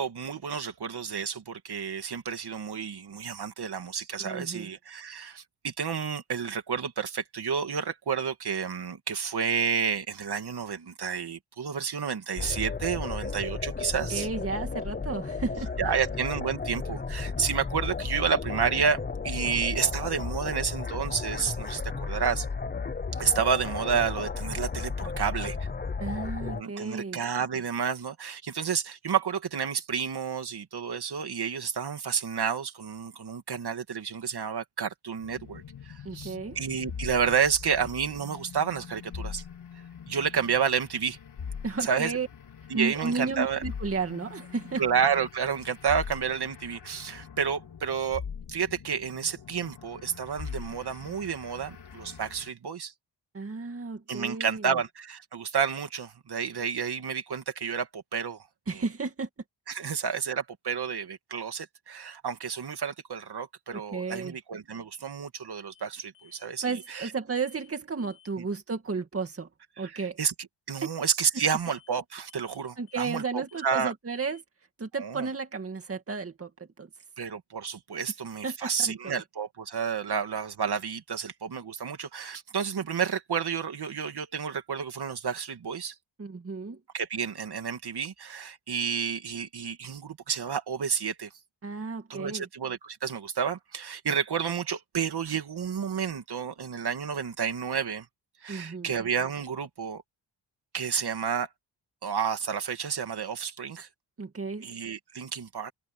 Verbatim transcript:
muy buenos recuerdos de eso porque siempre he sido muy muy amante de la música, ¿sabes? Ujú. Y y tengo un el recuerdo perfecto. Yo yo recuerdo que, mm, que fue en el año noventa y pudo haber sido noventa y siete o noventa y ocho quizás. Okey, ya hace rato. Ya, ya tiene un buen tiempo. Sí, me acuerdo que yo iba a la primaria y estaba de moda en ese entonces, no sé si te acordarás, estaba de moda lo de tener la tele por cable. Ah, Mm, tener okey. cable y demás, ¿no? Y entonces, yo me acuerdo que tenía a mis primos y todo eso, y ellos estaban fascinados con un con un canal de televisión que se llamaba Cartoon Network. Okey. Y y la verdad es que a mí no me gustaban las caricaturas. Yo le cambiaba al M-T-V, ¿sabes? Okey, Y un ahí me un niño muy encantaba peculiar, ¿no? claro, claro, me encantaba cambiar al M-T-V. Pero pero fíjate que en ese tiempo estaban de moda, muy de moda, los Backstreet Boys. Ah, Y me okey. encantaban, me gustaban mucho. De ahí de ahí de ahí me di cuenta que yo era popero, eh, ¿sabes? Era popero de de clóset, aunque soy muy fanático del rock, pero ahí me Okey. di cuenta, me gustó mucho lo de los Backstreet Boys, ¿sabes? Y Pues, se puede decir que es como tu mm, gusto culposo, ¿o qué? es que no, es que sí amo el pop, te lo juro, Okey, amo o el sea, no pop, es o sea, culposo, tú eres tú te no, pones la camiseta del pop, entonces. pero por supuesto, me fascina Okey. el pop, o sea, la las baladitas, el pop me gusta mucho. Entonces, mi primer recuerdo, yo yo yo yo tengo el recuerdo que fueron los Backstreet Boys. Ujú. Que vi en en en M-T-V, y y y y un grupo que se llamaba O-V-siete. Ah, Todo ese okey. tipo de cositas me gustaba, y recuerdo mucho, pero llegó un momento en el año noventa y nueve que Ujú. había un grupo que se llama, hasta la fecha se llama The Offspring Okey. y Linkin Park.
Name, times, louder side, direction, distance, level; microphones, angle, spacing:
voice 1, 0.0-14.3 15.8-22.5 23.2-25.6 26.5-39.4 40.1-41.2 41.8-42.1 42.7-43.6 44.8-48.2 48.5-52.9 54.1-58.4 58.7-58.8 59.7-67.1 68.4-68.5 69.8-70.3 70.7-73.9 75.0-75.3 77.2-85.9 86.9-91.3 92.1-98.1 98.4-100.0 100.7-101.5 102.0-103.9 104.6-105.7, right 7 dB, 55° right, 2.6 m, -30 dB
voice 2, 4.2-4.7 14.1-15.7 26.0-27.2 36.0-36.6 41.6-42.3 42.7-44.8 53.3-54.8 58.7-59.3 63.7-64.3 66.6-69.5 69.8-70.2 70.8-70.9 72.8-74.4 74.8-76.5 76.8-76.9 78.4-79.2 86.2-86.8 91.6-92.5 98.5-98.9 104.2-104.7, right 4 dB, 30° right, 2.2 m, -33 dB
sound 1, 12.4-26.6, left 4 dB, 20° left, 0.8 m, -34 dB
sound 2, 35.2-52.5, left 7 dB, 60° left, 4.5 m, -43 dB
sound 3, 65.7-65.9 66.1-66.5 66.8-67.1 67.4-67.7 68.0-68.3 71.7-72.0 72.3-72.6 72.9-73.2 73.5-73.8 74.1-74.4, left 10 dB, 85° left, 5.9 m, -58 dB
wide cardioid pair, 150°, 46 cm